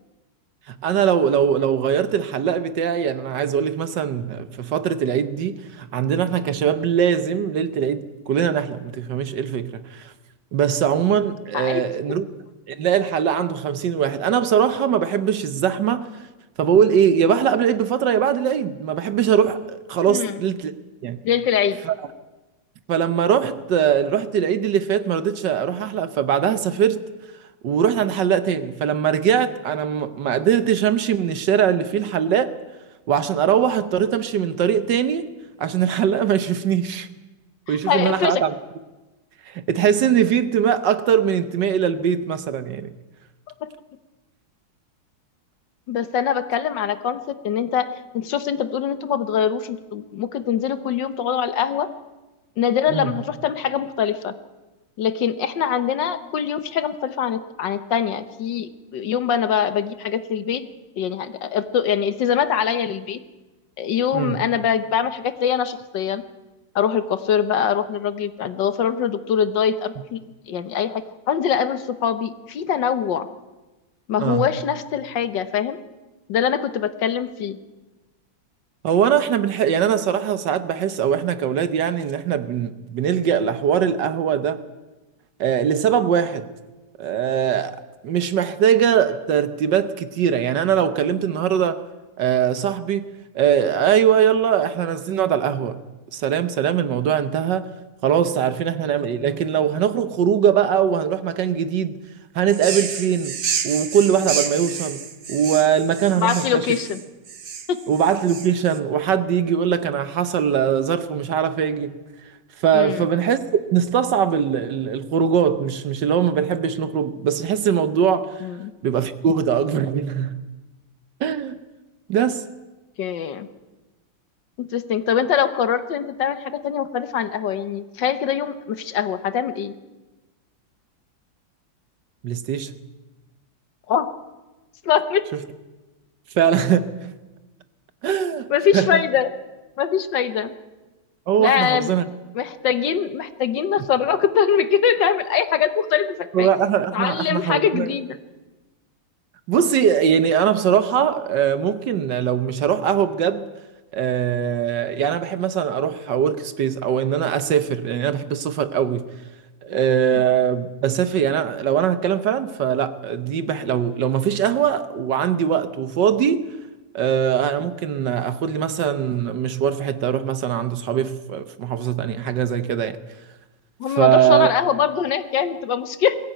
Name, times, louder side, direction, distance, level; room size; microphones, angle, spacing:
voice 1, 0.7-10.1 10.5-12.3 12.7-16.1 16.6-20.7 21.0-21.2 21.9-22.0 22.9-27.0 27.6-32.5 33.1-35.2 35.6-37.1 37.7-38.5 39.5-42.9 52.9-53.1 64.1-64.4 74.2-74.5 78.8-84.6 85.4-86.5 87.0-91.8 92.2-93.1 93.3-95.8 96.1-97.7 98.0-102.0 102.3-103.3 103.6-105.0 105.3-106.7 107.9-112.0 112.6-113.4 113.7-118.5 118.8-120.4 121.2-121.6 122.1-122.4 132.2-132.7 136.3-136.9 138.0-138.5 138.7-139.0 141.3-142.0 146.3-147.9 149.5-153.4 153.9-159.0 159.6-166.4 166.9-173.0 174.0-174.5, right 8 dB, 65° right, 1.5 m, -21 dB
voice 2, 11.5-11.8 20.1-20.3 21.2-21.8 37.7-38.4 45.9-51.9 52.6-54.3 55.0-60.7 61.0-63.2 63.8-66.2 66.8-70.2 70.5-73.3 74.1-75.8 76.3-77.6 106.2-107.0 107.7-107.8 112.7-113.1 118.4-118.7 123.0-123.5 124.6-129.7 133.9-134.1 134.9-135.2 138.5-139.3 139.8-140.5 141.4-141.9 142.4-146.5 146.9-148.2 160.1-160.2 173.8-176.2, left 8 dB, 70° left, 1.6 m, -23 dB
sound 1, 102.5-108.8, right 7 dB, 50° right, 0.9 m, -30 dB
21.5 x 15.0 x 9.1 m
omnidirectional pair, 2.1 m